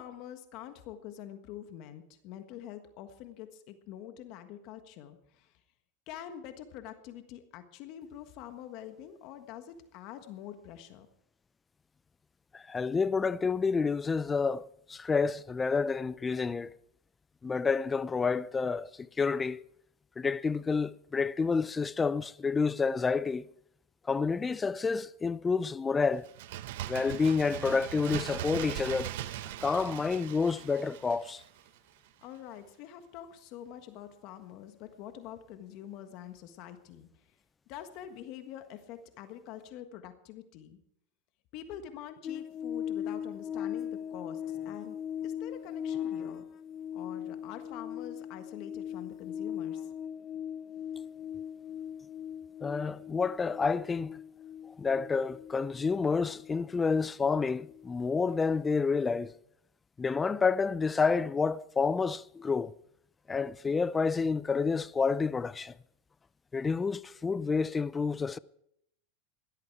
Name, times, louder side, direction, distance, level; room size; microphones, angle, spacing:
voice 1, 0.0-5.6 6.1-11.1 32.2-37.3 37.7-40.8 41.5-45.0 45.2-46.4 46.9-49.9, left 10 dB, 55° left, 1.5 m, -46 dB
voice 2, 12.5-16.7 17.4-19.6 20.2-23.5 24.1-26.3 26.9-29.2 29.6-31.4 52.6-54.2 54.8-59.3 60.0-62.7 63.3-65.7 66.5-68.4, left 5 dB, 15° left, 0.5 m, -29 dB
Bird, 26.2-31.8 32.1-32.2, right 13 dB, 70° right, 1.0 m, -40 dB
sound 1, 42.2-58.8 59.1-59.2, left 9 dB, 35° left, 0.8 m, -39 dB
17.5 x 12.5 x 4.8 m
supercardioid pair, 125°, 0 cm